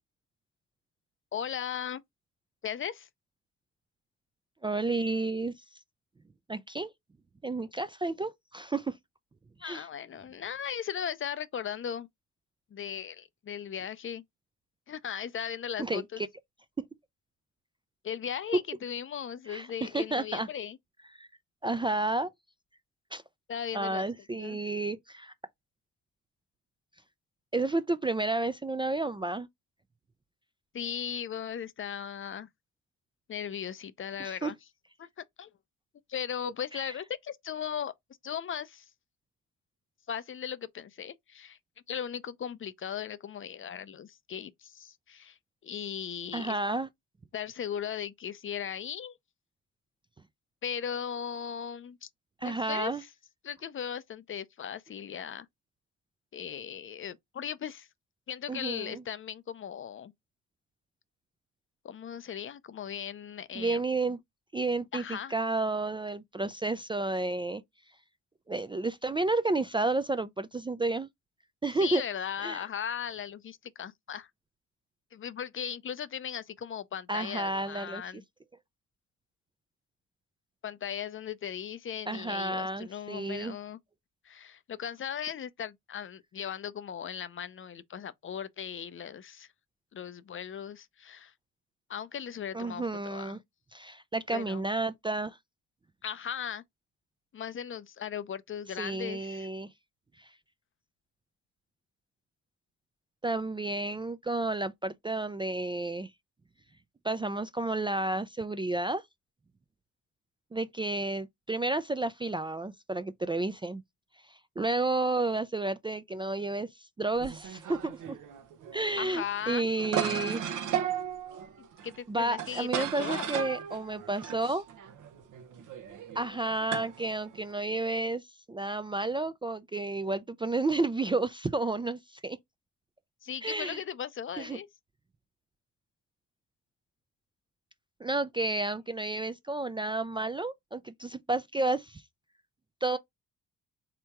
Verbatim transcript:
Hola, ¿qué haces? Olis, aquí, en mi casa, ¿y tú? Ah, bueno, nada, yo solo me estaba recordando del, del viaje. Estaba viendo las ¿De qué? fotos. El viaje que tuvimos hace, en noviembre. Ajá, Estaba viendo ah, las fotos. sí. ¿Esa fue tu primera vez en un avión, va? Sí, vos estaba nerviosita, la verdad. Pero pues la verdad es que estuvo, estuvo más fácil de lo que pensé. Creo que lo único complicado era como llegar a los gates y Ajá, estar segura de que sí era ahí. Pero ajá, después creo que fue bastante fácil ya. Eh, porque pues siento que el- ujú. están bien como, ¿cómo sería? Como bien, eh, Bien iden- ajá, identificado el proceso de, de- Están bien organizados los aeropuertos, siento yo. sí, ¿verdad? Ajá, la logística. Ah, y porque incluso tienen así como pantallas, Ajá, la ¿va? logística. Pantallas donde te dicen y ahí llevas tu Ajá, sí. número. Lo cansado es estar an- llevando como en la mano el pasaporte y los, los vuelos. Aunque les hubiera tomado foto, ¿va? Ujú. La Pero, caminata, ajá, más en los aeropuertos grandes. sí. También con la parte donde pasamos como la seguridad, de que primero hacer la fila, vamos, para que te revisen. Luego asegurarte de que no lleves drogas. Ajá, Y que te va, tenés que a mí me pasa identificar. que, o me pasó, ajá, que aunque no lleves nada malo, como que igual te pones nervioso, o no sé. Sí, ¿qué fue lo que te pasó, Denis? No, que aunque no lleves como nada malo, aunque tú sepas que vas todo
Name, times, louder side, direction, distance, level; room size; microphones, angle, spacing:
voice 1, 1.3-2.0 2.6-3.1 9.6-12.1 12.7-14.2 14.9-16.2 18.0-20.8 23.5-24.0 24.4-24.6 30.7-32.5 33.3-34.6 35.0-35.5 36.1-37.9 38.2-38.9 40.1-41.6 41.9-45.4 45.6-46.6 47.3-49.2 50.6-52.1 52.4-53.1 53.4-55.5 56.3-57.9 58.3-60.1 61.8-63.8 64.9-65.3 71.8-74.3 75.1-78.2 80.6-83.8 84.2-89.5 89.9-91.3 91.9-93.4 94.3-94.6 96.0-96.6 97.3-99.5 119.0-119.6 121.6-123.3 126.5-126.6 133.2-134.7, left 8 dB, 40° left, 0.5 m, -37 dB
voice 2, 4.6-5.5 6.5-6.9 7.4-9.0 9.6-9.9 15.8-16.3 19.5-20.5 21.2-21.3 21.6-22.3 23.1-23.2 23.7-25.3 27.5-29.5 34.2-34.5 36.7-36.9 46.3-46.9 52.4-53.0 58.5-59.0 63.5-64.2 64.5-67.6 68.5-71.1 71.6-72.0 72.4-72.6 77.1-78.0 82.1-83.6 92.5-93.4 93.7-95.4 98.8-99.7 100.2-100.3 103.2-106.1 107.0-109.0 110.5-113.8 114.3-118.2 118.7-120.6 122.1-124.6 126.2-128.2 128.5-132.4 133.4-133.8 134.4-134.6 138.0-142.0 142.8-143.0, right 2 dB, 15° right, 0.3 m, -31 dB
sound 1, 117.2-127.5, right 9 dB, 65° right, 0.8 m, -36 dB
3.4 x 2.9 x 4.4 m
supercardioid pair, 70°, 33 cm